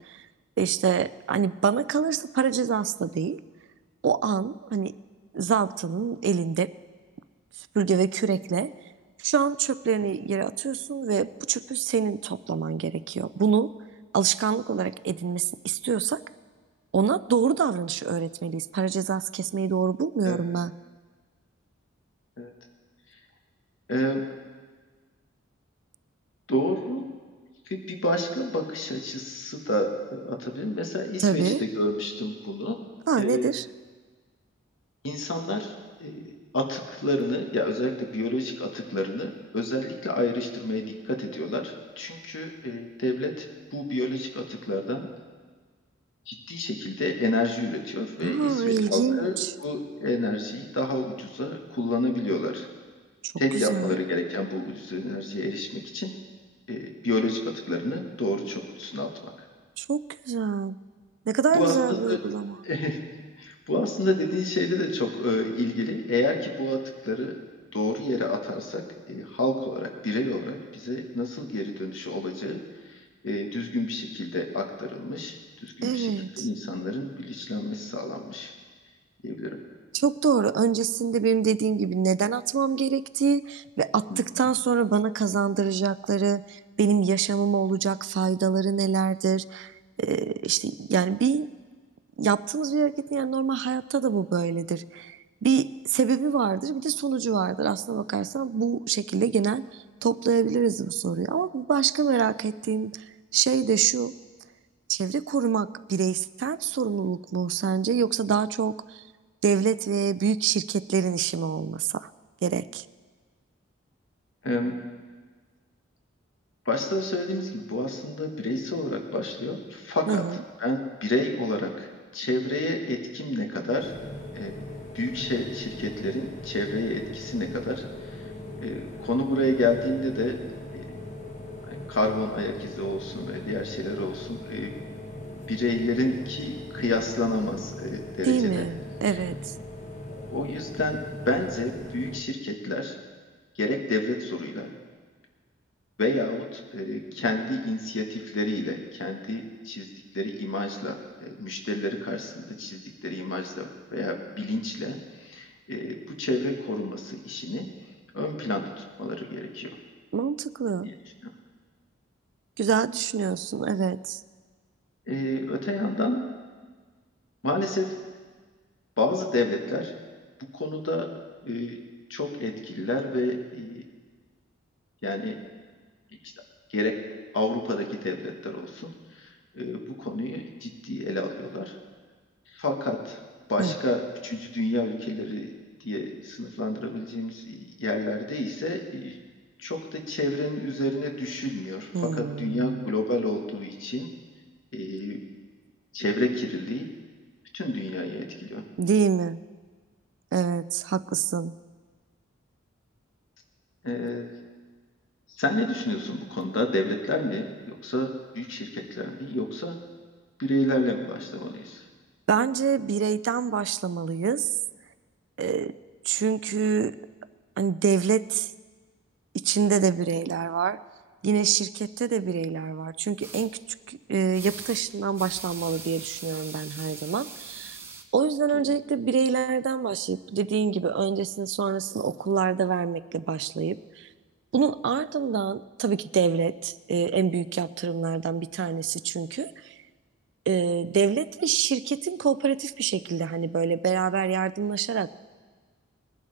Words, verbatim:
İşte hani bana kalırsa para cezası da değil. O an hani zabıtanın elinde süpürge ve kürekle şu an çöplerini yere atıyorsun ve bu çöpü senin toplaman gerekiyor. Bunu alışkanlık olarak edinmesini istiyorsak ona doğru davranışı öğretmeliyiz. Para cezası kesmeyi doğru bulmuyorum evet. ben. Evet. Ee, doğru. Bir, bir başka bakış açısı da atabilirim. Mesela İsveç'te Tabii. görmüştüm bunu. Ha, ee, nedir? İnsanlar e, atıklarını, ya özellikle biyolojik atıklarını özellikle ayrıştırmaya dikkat ediyorlar. Çünkü e, devlet bu biyolojik atıklardan ciddi şekilde enerji üretiyor ve Ha, İsveç halkı ilginç. bu enerjiyi daha ucuza kullanabiliyorlar. Çok Tek güzel. yapmaları gereken bu ucuz enerjiye erişmek için e, biyolojik atıklarını doğru çöp kutusuna atmak. Çok güzel. Ne kadar Bu güzel bir aslında uygulama. bu aslında dediğin şeyle de çok e, ilgili. Eğer ki bu atıkları doğru yere atarsak e, halk olarak, birey olarak bize nasıl geri dönüşü olacağı e, düzgün bir şekilde aktarılmış, düzgün bir şekilde Evet. insanların bilinçlenmesi sağlanmış diyebilirim. Çok doğru. Öncesinde benim dediğim gibi neden atmam gerektiği ve attıktan sonra bana kazandıracakları, benim yaşamıma olacak faydaları nelerdir? Ee, işte yani bir yaptığımız bir hareketin yani normal hayatta da bu böyledir. Bir sebebi vardır, bir de sonucu vardır. Aslına bakarsan bu şekilde genel toplayabiliriz bu soruyu. Ama bir başka merak ettiğim şey de şu. Çevre korumak bireysel sorumluluk mu sence yoksa daha çok devlet ve büyük şirketlerin işi mi olmasa gerek? Em, Başta da söylediğimiz gibi bu aslında bireysel olarak başlıyor. Hı Fakat hı. ben birey olarak çevreye etkim ne kadar, e, büyük şey, şirketlerin çevreye etkisi ne kadar, e, konu buraya geldiğinde de e, hani karbon ayak izi olsun ve diğer şeyler olsun, e, bireylerinki kıyaslanamaz e, Değil derecede. mi? Evet. O yüzden bence büyük şirketler gerek devlet zoruyla veyahut e, kendi inisiyatifleriyle, kendi çizdikleri imajla, e, müşterileri karşısında çizdikleri imajla veya bilinçle e, bu çevre koruması işini ön planda tutmaları gerekiyor Mantıklı. diye düşünüyorum. Güzel düşünüyorsun. Evet. E, öte yandan maalesef bazı devletler bu konuda e, çok etkililer ve e, yani işte gerek Avrupa'daki devletler olsun e, bu konuyu ciddi ele alıyorlar. Fakat Hı. başka üçüncü dünya ülkeleri diye sınıflandırabileceğimiz yerlerde ise e, çok da çevrenin üzerine düşülmüyor. Fakat dünya Hmm. global olduğu için e, çevre kirliliği bütün dünyayı etkiliyor. Değil mi? Evet, haklısın. E, sen ne düşünüyorsun bu konuda? Devletler mi yoksa büyük şirketler mi yoksa bireylerle mi başlamalıyız? Bence bireyden başlamalıyız. E, çünkü hani devlet içinde de bireyler var. Yine şirkette de bireyler var. Çünkü en küçük e, yapı taşından başlanmalı diye düşünüyorum ben her zaman. O yüzden öncelikle bireylerden başlayıp dediğin gibi öncesini sonrasını okullarda vermekle başlayıp bunun ardından tabii ki devlet e, en büyük yaptırımlardan bir tanesi çünkü e, devlet ve şirketin kooperatif bir şekilde hani böyle beraber yardımlaşarak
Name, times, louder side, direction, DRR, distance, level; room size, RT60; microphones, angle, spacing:
voice 1, 0.6-3.4 4.0-4.9 5.3-6.7 7.8-8.7 9.2-13.7 14.1-16.2 16.9-20.7 31.2-31.6 33.1-33.7 48.2-49.5 53.2-54.0 59.8-60.8 61.3-62.6 75.8-76.5 79.9-89.7 90.0-91.5 92.2-99.6 100.0-103.0 103.3-104.1 104.9-108.7 109.4-112.1 112.4-112.8 120.1-120.4 138.2-139.5 160.1-160.9 162.6-164.2 183.6-183.7 191.9-192.8 198.8-199.4 200.3-201.6 212.3-214.5 215.4-215.7 216.1-216.9 217.6-218.5 219.4-220.8 221.2-223.5 223.9-227.8 228.1-234.1 234.5-239.5 240.5-245.2, right 7 dB, 60° right, 17 dB, 0.3 m, -25 dB
voice 2, 23.9-24.2 26.5-27.0 27.7-32.8 33.2-33.4 35.0-35.7 36.0-36.2 36.5-43.5 43.7-45.1 46.3-52.7 53.4-56.1 56.7-59.3 61.5-62.2 62.6-63.0 63.4-67.3 67.7-72.6 72.9-73.0 73.2-76.1 76.4-78.5 79.2-79.6 84.1-84.2 114.4-114.8 116.6-120.2 120.6-121.9 122.1-123.9 124.3-124.7 124.9-127.8 128.6-130.4 130.7-130.8 131.7-134.7 135.5-138.6 140.1-143.0 143.6-144.7 146.0-149.9 150.1-157.7 158.1-159.7 160.9-161.0 165.1-166.2 167.4-167.9 169.0-169.9 170.5-171.1 171.4-171.8 172.1-173.8 175.0-175.3 176.7-176.9 177.3-178.9 179.5-181.8 182.5-183.2 183.5-185.5 185.8-189.2 189.6-194.1 194.7-195.2 195.9-196.9 197.5-198.6 203.8-204.2 205.4-208.1 208.3-209.8 210.4-211.8, left 1 dB, 75° left, 3 dB, 1.3 m, -29 dB
sound 1, 123.8-142.2, left 1 dB, 35° left, 1.2 m, -40 dB
sound 2, 223.2-223.5 224.3-224.8 225.1-228.0, right 4 dB, 10° right, 0.6 m, -41 dB
21.0 x 11.0 x 3.3 m, 1.4 s
head